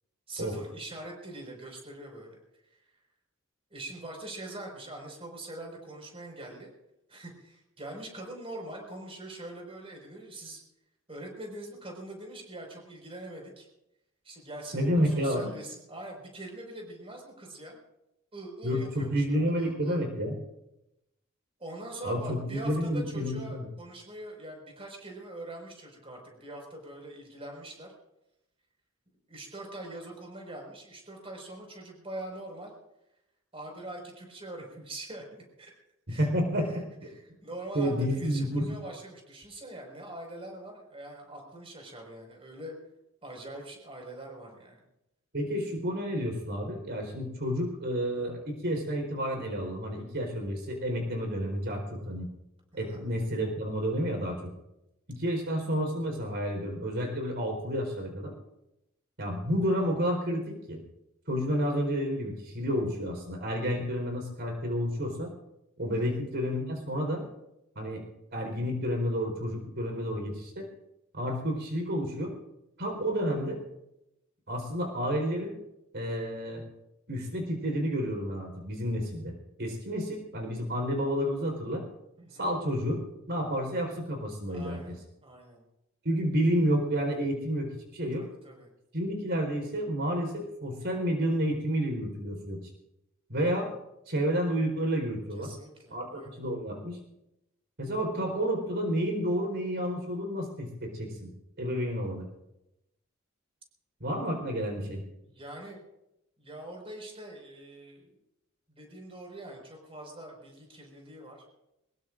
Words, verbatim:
Sıfır işaret diliyle gösteriyor böyle. Eşim başta şey zannetmiş. Annesi babası herhalde konuşma engelli. Gelmiş kadın normal konuşuyor şöyle böyle ediniyor. Siz öğretmediniz mi? Kadın da demiş ki ya çok ilgilenemedik. İşte gelsin Ne burada demek ya? sosyalleşsin. Aa, bir kelime bile bilmez mi kız ya? I, I Yok, çok yapıyormuş. ilgilenemedik ne demek ya? Ondan sonra Abi bak çok bir haftada ilgilenemedik demek ne çocuğa demek? konuşmayı yani birkaç kelime öğrenmiş çocuk artık. Bir hafta böyle ilgilenmişler. Üç dört ay yaz okuluna gelmiş. Üç dört ay sonra çocuk baya normal. A bir A iki Türkçe öğrenmiş yani. Normal Şey, artık iletişim dilsiz kurmaya bir başlamış. Düşünsene yani ne aileler var. Yani aklın şaşar yani. Öyle acayip ş- aileler var yani. Peki şu konuya ne diyorsun abi? Yani şimdi çocuk e, iki yaştan itibaren ele alalım. Hani iki yaş öncesi emekleme dönemi, cart curt hani et, Aha. nesli yapılanma dönemi ya daha çok. iki yaştan sonrasını mesela hayal ediyorum. Özellikle böyle altılı yaşlara kadar. Ya bu dönem o kadar kritik ki. Çocuğun hani az önce dediğim gibi kişiliği oluşuyor aslında. Ergenlik döneminde nasıl karakteri oluşuyorsa o Hı hı. bebeklik döneminden sonra da hani erginlik dönemine doğru, çocukluk dönemine doğru geçişte artık o kişilik oluşuyor. Tam o dönemde aslında ailelerin eee üstüne titrediğini görüyorum ben artık bizim nesilde. Eski nesil, hani bizim anne babalarımızı hatırla. Hı hı. Sal çocuğu, ne yaparsa yapsın kafasındaydı Aynen. herkes. Aynen. Çünkü bilim yok, yani eğitim yok, hiçbir şey yok. Tabii tabii. Şimdikilerde ise maalesef sosyal medyanın eğitimiyle yürütülüyor süreç. Veya çevreden duyduklarıyla yürütüyorlar. Kesinlikle. Arkadaşı da Aynen. onu yapmış. Mesela bak tam o noktada neyin doğru neyin yanlış olduğunu nasıl tespit edeceksin ebeveyn olarak? Var mı aklına gelen bir şey? Yani ya orada işte e, dediğin doğru yani çok fazla bilgi kirliliği var.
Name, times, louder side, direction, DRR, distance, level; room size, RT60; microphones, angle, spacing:
voice 1, 0.3-2.4 2.7-2.8 3.7-6.7 7.1-10.6 11.1-13.7 14.2-17.8 18.3-20.0 21.6-27.9 29.3-32.7 33.5-35.7 36.1-36.3 36.7-36.8 37.1-42.7 43.2-44.8 52.7-53.0 65.9-66.2 82.2-82.4 84.5-85.6 88.1-88.7 95.3-96.4 105.2-105.8 106.4-108.1 108.7-111.4, right 1 dB, 30° right, 1 dB, 5.2 m, -43 dB
voice 2, 14.7-15.5 18.6-20.3 22.0-23.6 36.1-37.1 37.7-38.7 45.3-52.3 52.7-54.5 55.1-58.3 59.2-60.8 61.3-65.3 65.8-67.2 67.7-68.0 68.3-70.6 71.1-72.3 72.8-73.6 74.5-75.5 75.9-76.6 77.1-79.3 79.6-81.8 82.4-83.0 83.3-84.8 86.0-88.2 88.9-92.6 93.3-93.7 94.1-95.5 95.9-96.1 96.4-97.0 97.8-101.3 101.6-102.3 104.0-105.0, equal, 60° right, 2 dB, 4.4 m, -30 dB
23.5 x 21.5 x 2.6 m, 0.87 s
head